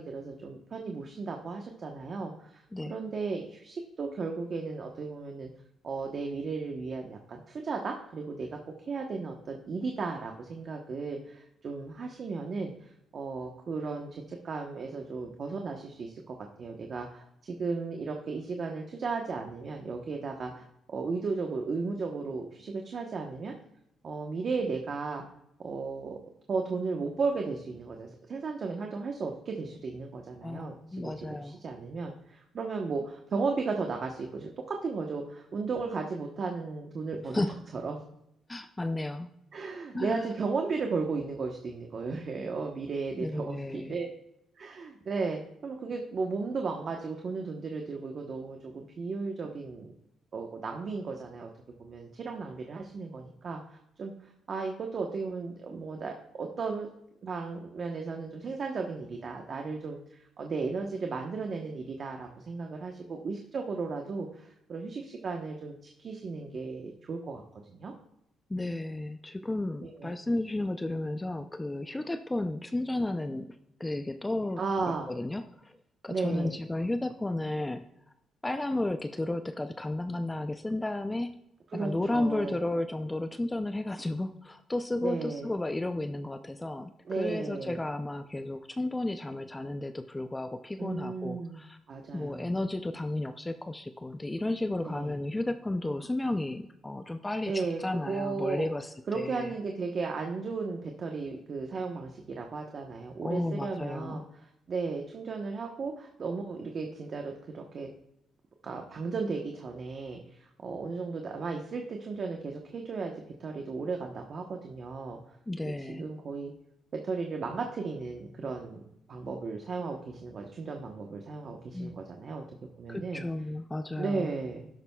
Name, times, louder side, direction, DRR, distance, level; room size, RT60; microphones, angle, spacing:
voice 1, 0.0-5.5 5.8-8.5 8.8-23.5 24.0-25.2 25.6-26.2 26.5-37.4 37.7-38.0 39.5-44.1 44.6-49.9 50.3-51.5 51.8-56.9 57.2-67.9 69.8-70.1 74.6-75.1 76.1-76.5 81.7-82.6 85.0-85.5 87.0-87.8 90.8-92.5 94.8-95.2 97.5-97.8 98.1-98.7 99.1-104.2 104.7-107.9 108.6-113.1 113.4-115.4 115.7-116.5 117.0-118.8 119.1-123.3 124.0-124.7, right 4 dB, 50° right, 2 dB, 1.1 m, -35 dB
voice 2, 30.4-31.5 37.2-37.5 38.5-39.3 39.9-40.3 43.2-44.0 68.5-74.6 75.1-75.7 76.0-77.8 78.4-81.3 81.7-91.8 92.1-99.5 103.2-104.3 115.5-116.0 121.7-122.0 122.9-124.3, left 2 dB, 15° left, 8 dB, 0.5 m, -33 dB
12.0 x 11.0 x 2.3 m, 0.80 s
cardioid pair, 90°, 0 cm